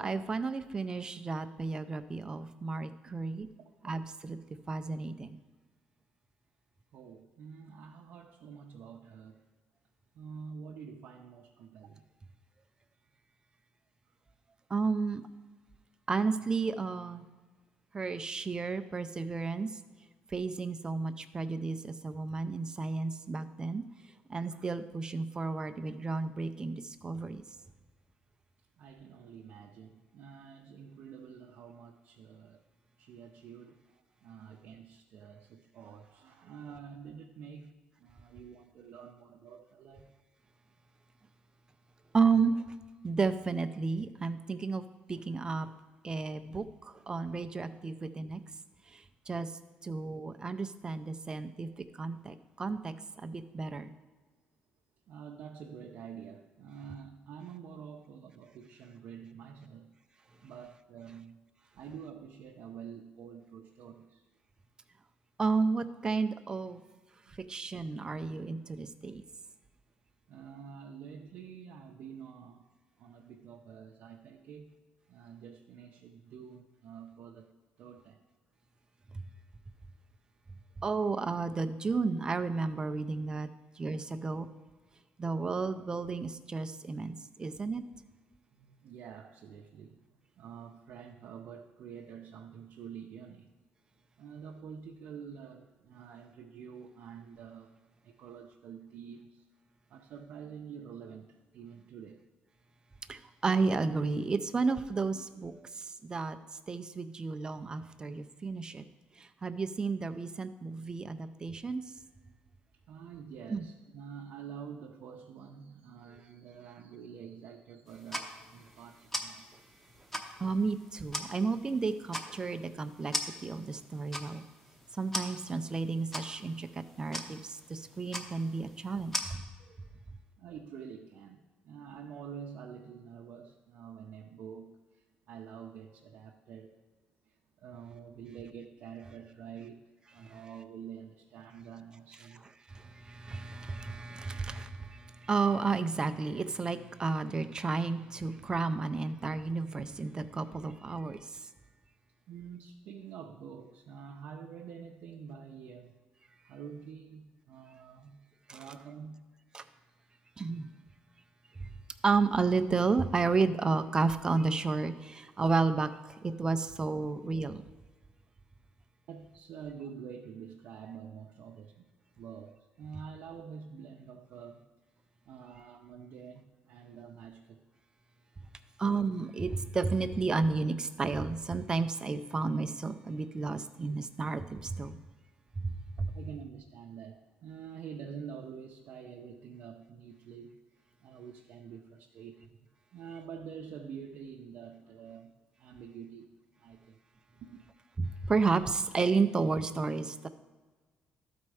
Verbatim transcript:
I finally finished that biography of Marie Curie. Absolutely fascinating. Oh, mm, I have heard so much about her. Uh, what did you find most compelling? Um, Honestly, uh, her sheer perseverance, facing so much prejudice as a woman in science back then, and still pushing forward with groundbreaking discoveries. I can only imagine. Uh, it's incredible how much uh, she achieved uh, against uh, such odds. Uh, did it make uh, you want to learn more about her life? Um, Definitely. I'm thinking of picking up a book on radioactivity next, just to understand the scientific context context a bit better. Uh, that's a great idea. Uh, I'm a more of a, a fiction reader myself, but um, I do appreciate a well-told true stories. Um, what kind of fiction are you into these days? Uh, lately, I've been uh, on a bit of a sci-fi kick. Uh, just finished Dune uh, for the third time. Oh, uh, the Dune. I remember reading that years ago. The world building is just immense, isn't it? Yeah, absolutely. Uh, Frank Herbert created something truly unique. Uh, the political uh, uh, intrigue and the ecological themes are surprisingly relevant even today. I agree. It's one of those books that stays with you long after you finish it. Have you seen the recent movie adaptations? Ah, yes, uh, I loved the first one, and uh, I'm really excited for the second part now. Uh, me too. I'm hoping they capture the complexity of the story well. Sometimes translating such intricate narratives to screen can be a challenge. Uh, it really can. Uh, I'm always a little nervous uh, when a book I love gets adapted. Uh, will they get characters right? Uh, will they understand the nuances? Oh, uh, exactly. It's like uh, they're trying to cram an entire universe into a couple of hours. Mm, speaking of books, uh, have you read anything by uh, Haruki uh, Murakami? Um, a little. I read uh, Kafka on the Shore a while back. It was so real. That's a good way to describe uh, most of his works. Uh, I love his blend of uh, uh, mundane and uh, magical. Um, it's definitely a unique style. Sometimes I found myself a bit lost in his narratives, though. I can understand that. Uh, he doesn't always tie everything up neatly, uh, which can be frustrating. Uh, but there's a beauty in that uh, ambiguity, I think. Perhaps I lean towards stories that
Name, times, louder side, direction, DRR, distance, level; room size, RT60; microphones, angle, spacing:
voice 1, 0.0-3.5 3.8-4.4 4.7-5.3 14.7-15.2 16.1-17.2 17.9-19.7 20.3-23.8 24.3-27.4 42.1-42.6 43.0-44.8 45.1-45.7 46.0-48.4 49.3-49.5 49.8-51.7 52.0-52.9 53.2-53.9 65.4-66.8 67.5-69.2 80.8-83.5 83.8-84.5 85.2-87.8 103.1-106.4 106.7-108.8 109.2-111.8 113.5-113.6 120.4-124.4 125.0-126.7 127.0-129.4 142.8-151.2 158.5-158.6 159.5-159.6 160.4-160.7 161.6-161.7 162.0-165.9 166.2-167.6 178.8-185.0 185.6-185.7 186.0-186.1 198.0-200.3, right 4 dB, 25° right, 9 dB, 0.4 m, -32 dB
voice 2, 3.6-3.9 4.7-4.8 6.9-9.4 10.1-12.1 24.1-24.6 28.8-32.6 33.0-40.1 47.3-47.4 55.1-59.9 60.4-61.4 61.7-64.2 67.3-67.4 70.3-72.7 73.0-74.7 75.1-77.5 77.8-78.2 88.5-90.0 90.4-93.5 94.2-97.8 98.0-99.5 99.9-102.2 105.1-105.3 112.9-119.4 126.6-126.7 127.9-128.0 129.6-129.9 130.4-136.8 137.6-139.8 140.1-142.4 152.3-155.9 156.4-158.2 158.5-159.3 169.1-171.9 172.2-174.6 175.3-177.6 186.1-190.5 191.0-192.6 192.9-195.3 195.6-197.0 197.3-197.6, right 7 dB, 70° right, 1 dB, 0.6 m, -47 dB
sound 1, 117.9-129.2, equal, 10° left, 0.8 m, -42 dB
12.5 x 4.3 x 4.8 m, 1.3 s
cardioid pair, 140°, 3 cm